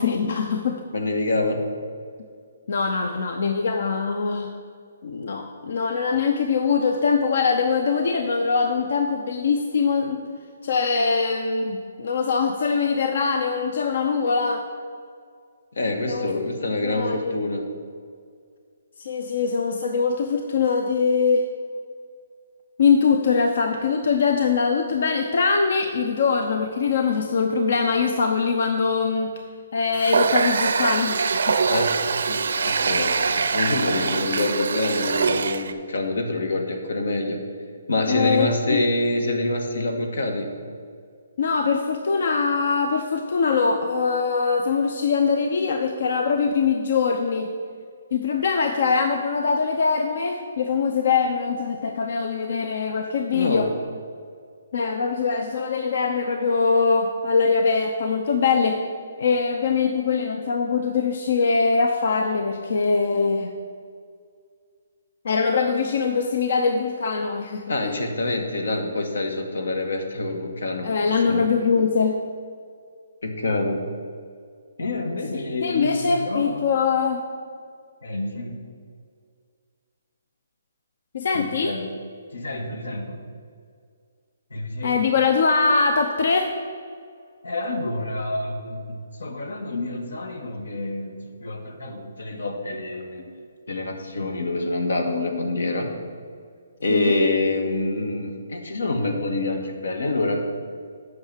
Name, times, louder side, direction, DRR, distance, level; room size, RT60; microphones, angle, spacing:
voice 1, 0.0-0.8 2.7-4.5 5.0-10.2 10.6-14.6 16.1-16.3 16.8-17.3 19.0-21.4 22.8-29.3 29.7-31.6 38.1-38.8 41.4-47.5 48.1-53.7 54.7-58.8 59.2-63.5 65.2-68.0 70.8-72.1 75.3-77.2 81.1-81.8 84.8-86.5 96.9-97.1, left 5 dB, 60° left, 5 dB, 0.7 m, -22 dB
voice 2, 0.9-1.6 15.8-17.7 31.7-31.9 32.3-37.4 37.9-40.5 53.3-53.6 67.7-71.4 73.2-73.8 74.8-76.6 78.0-78.6 81.3-81.8 82.3-83.2 84.5-85.0 87.4-91.1 91.4-93.3 93.7-95.9 96.8-100.4, left 2 dB, 85° left, 4 dB, 1.6 m, -26 dB
Water tap faucet, 29.9-35.7, right 5 dB, 70° right, 0.6 m, -23 dB
8.6 x 5.7 x 7.5 m, 2.1 s
hypercardioid pair, 160°, 0 cm